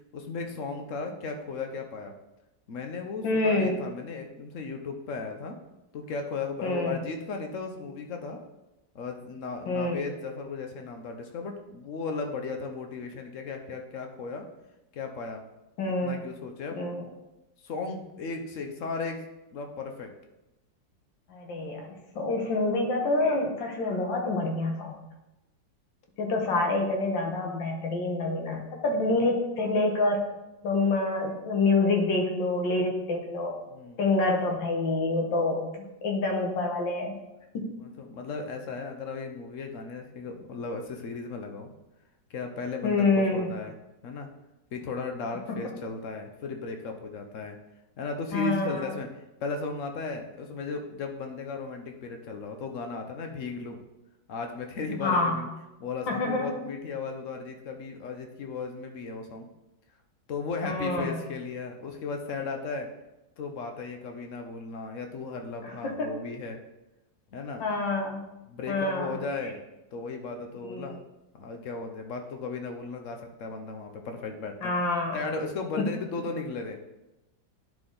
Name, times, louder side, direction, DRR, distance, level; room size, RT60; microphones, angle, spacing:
voice 1, 0.1-2.1 2.7-5.5 5.9-8.4 8.9-14.5 14.9-15.4 15.8-16.8 17.6-19.2 19.5-20.1 33.6-34.0 37.8-41.7 42.3-43.7 44.0-44.3 44.7-47.6 48.0-49.1 49.4-53.8 54.3-55.5 55.8-59.5 60.3-62.9 63.4-66.6 67.3-67.7 68.5-69.6 69.9-71.0 71.3-74.7 75.1-76.8, left 4 dB, 55° left, 4 dB, 0.9 m, -36 dB
voice 2, 3.2-3.7 6.6-7.0 9.7-10.0 15.8-16.1 16.8-17.0 21.3-25.0 26.2-30.3 30.6-33.6 34.0-37.2 37.5-37.7 42.8-43.5 45.5-45.6 48.3-48.9 55.0-55.4 56.1-56.6 60.6-61.2 65.8-66.1 67.6-68.2 68.7-69.1 70.6-70.9 74.6-75.2 75.8-75.9, left 2 dB, 80° left, 1 dB, 1.9 m, -27 dB
10.5 x 4.1 x 3.8 m, 0.97 s
omnidirectional pair, 2.0 m